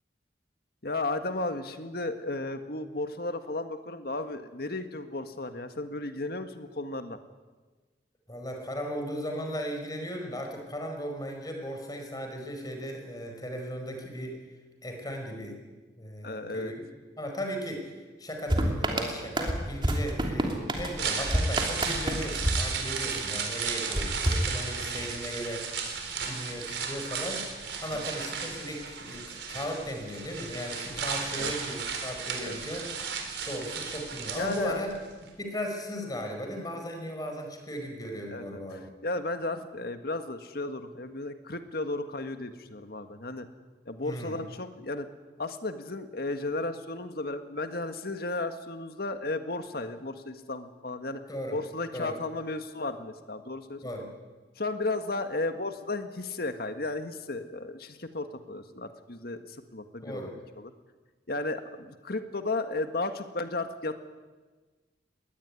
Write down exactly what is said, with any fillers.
Ya Adem abi şimdi e, bu borsalara falan bakıyorum da abi nereye gidiyor bu borsalar ya? Sen böyle ilgileniyor musun bu konularla? Vallahi param olduğu zamanlar ilgileniyorum da artık param da olmayınca borsayı sadece şeyde e, televizyondaki bir ekran gibi E, e, evet. görüyorum. Ama tabii ki şaka tabii biraz şaka. Bilgileri e, ne bileyim vatandaşlar bilgileri takip ediyoruz. Yani nereye e, ekonomik seviyelere gidiyor, gidiyor falan. Ama tabii spesifik e, kağıt deniliyor değil mi? Yani şu kağıt görüyoruz, şu kağıt görüyoruz. Doğrusu çok bilmiyorum. Ama bu Yani ara istikrarsız galiba değil mi? Bazen iniyor bazen çıkıyor gibi görüyorum evet, evet. bu arada. Yani bence artık e, biraz da şuraya doğru ya böyle kriptoya doğru kayıyor diye düşünüyorum abi ben. Hani ya borsadan Hmm. çok yani aslında bizim e, jenerasyonumuzla beraber bence hani sizin jenerasyonunuzda e, borsaydı. Borsa İstanbul falan. Yani Doğru, borsada kağıt alma doğru, mevzusu vardı mesela. Doğru söylüyorsun. doğru. Şu an biraz daha e, borsada hisseye kaydı. Yani hisse e, şirkete ortak oluyorsun artık yüzde sıfır nokta bir olur, iki Doğru. olur. Yani kriptoda e, daha çok bence artık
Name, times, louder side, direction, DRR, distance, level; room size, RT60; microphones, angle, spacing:
voice 1, 0.8-7.2 16.2-16.7 23.1-23.2 27.9-28.0 31.3-31.5 32.4-32.6 34.3-34.8 38.3-43.5 43.9-45.1 45.4-51.2 51.5-53.9 54.6-60.3 60.6-60.7 61.3-64.0, left 2 dB, 60° left, 8 dB, 1.8 m, -34 dB
voice 2, 8.3-14.4 14.8-15.6 16.0-16.8 17.2-17.9 18.2-27.4 27.8-32.9 33.4-38.9 44.0-44.4 51.3-51.6 51.9-52.1 53.8-54.1 60.0-60.3, equal, 20° left, 3 dB, 5.0 m, -37 dB
sound 1, 18.5-23.3 23.9-25.2, right 1 dB, 30° right, 3.1 m, -29 dB
sound 2, 20.9-35.0 35.3-35.4, right 6 dB, 85° right, 4.3 m, -34 dB
21.5 x 18.0 x 9.9 m, 1.3 s
head